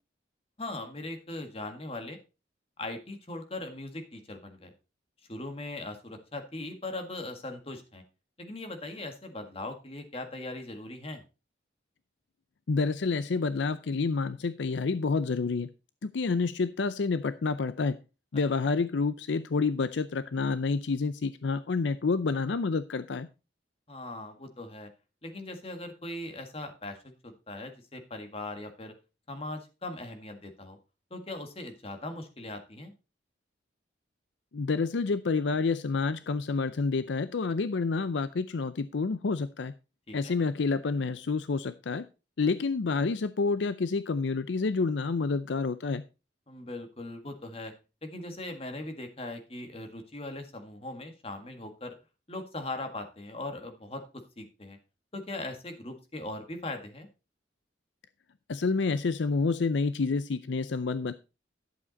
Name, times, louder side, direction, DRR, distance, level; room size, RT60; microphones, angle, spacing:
voice 1, 0.6-2.2 2.8-4.7 5.3-8.0 8.4-11.2 23.9-24.9 25.2-28.9 29.3-30.8 31.1-32.9 40.1-40.4 46.5-47.7 48.0-52.0 52.3-54.0 54.4-54.8 55.1-57.1, left 2 dB, 30° left, 6 dB, 1.8 m, -40 dB
voice 2, 12.7-15.7 16.0-18.0 18.3-23.3 34.5-39.7 40.1-42.1 42.4-46.0 58.5-61.1, left 4 dB, 75° left, 14 dB, 0.5 m, -28 dB
11.5 x 7.3 x 4.0 m, 0.30 s
head